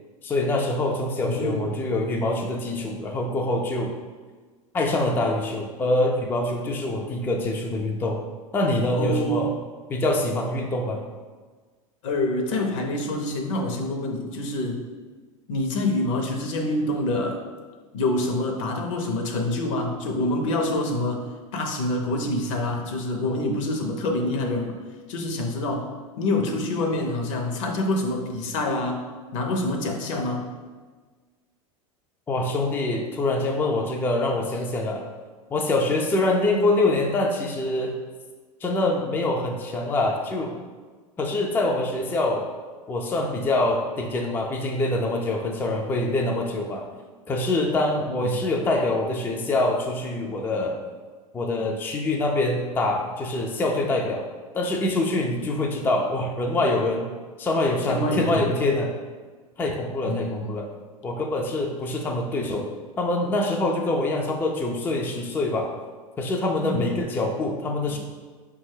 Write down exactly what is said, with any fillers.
所以那时候从小学我就有羽毛球的基础，然后过后就爱上了打羽球，而羽毛球就是我第一个接触的运动。那你呢？你有什哦，么比较喜欢的运动吗？而在我还没说之前，那我先问问你，就是你在羽毛球这项运动的有什么达到过什么成就吗？就我们不要说什么大型的国际比赛啦，就是我们也不是什么特别厉害的人，就是想知道你有出去外面好像参加过什么比赛啊，拿过什么奖项吗？哇，兄弟，突然间问我这个，让我想想啊。我小学虽然念过六年，但其实真的没有很强啦。就，可是，在我们学校，我算比较顶尖的嘛，毕竟练了那么久，很少人会练那么久嘛。可是，当我是有代表我的学校出去我的我的区域那边打，就是校队代表。但是，一出去你就会知道，哇，人外有人，山外有山，天外天外有天的。太恐怖了，太恐怖了！我根本是不是他们的对手？他们那时候就跟我一样，差不多九岁、十岁吧。可是他们的每一个脚步，他们的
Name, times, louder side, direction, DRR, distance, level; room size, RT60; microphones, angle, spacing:
voice 1, 0.2-3.9 4.7-8.2 8.5-9.5 9.9-11.0 32.3-35.1 35.5-37.9 38.6-40.6 41.2-42.5 42.9-46.9 47.3-50.8 51.3-54.3 54.5-57.1 57.4-58.9 59.6-60.7 61.0-62.7 63.0-65.7 66.2-68.0, left 2 dB, 10° left, 1 dB, 0.3 m, -25 dB
voice 2, 1.2-1.6 8.9-9.5 12.0-14.8 15.5-17.4 17.9-21.2 21.5-24.8 25.1-25.9 26.2-29.0 29.3-30.5 48.1-48.3 57.9-58.4 60.0-60.5 66.6-66.9 67.9-68.0, left 1 dB, 60° left, 4 dB, 0.7 m, -26 dB
5.2 x 2.3 x 3.2 m, 1.4 s
figure-of-eight pair, 85°, 19 cm